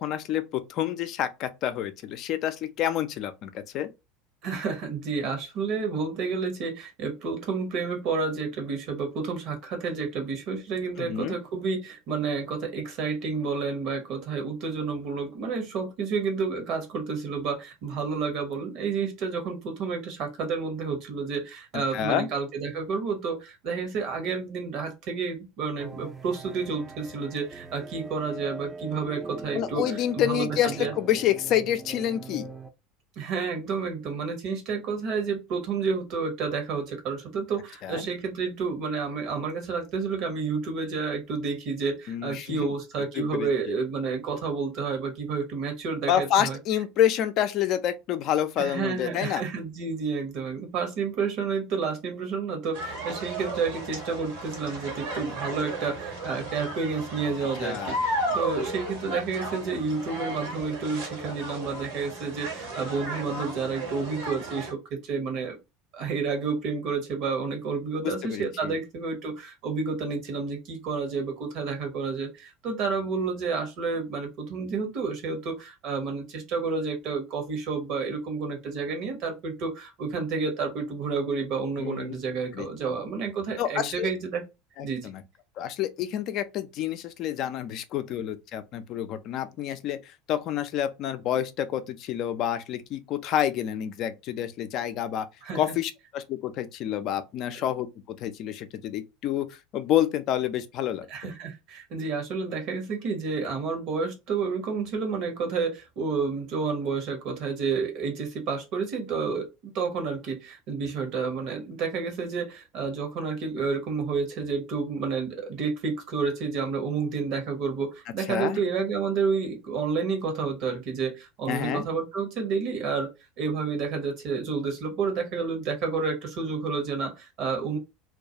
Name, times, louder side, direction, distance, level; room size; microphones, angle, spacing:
voice 1, 0.0-3.9 11.0-11.3 21.9-22.3 29.5-32.5 37.8-38.1 42.1-42.7 43.1-43.8 46.1-49.4 57.6-58.0 68.0-68.7 81.8-82.1 82.5-82.7 83.6-84.1 84.8-85.2 85.6-95.3 95.5-101.3 118.3-118.6 121.5-121.8, left 10 dB, 50° left, 0.4 m, -28 dB
voice 2, 4.4-29.9 30.3-30.9 33.2-46.6 48.6-65.6 65.9-84.4 84.8-85.1 95.4-95.6 101.1-109.5 109.7-123.1 123.4-127.8, right 5 dB, 55° right, 0.9 m, -30 dB
sound 1, 25.8-32.7, right 3 dB, 20° right, 0.4 m, -41 dB
sound 2, 52.7-64.7, right 1 dB, 70° right, 1.1 m, -34 dB
2.3 x 2.2 x 2.7 m
figure-of-eight pair, 75°, 0 cm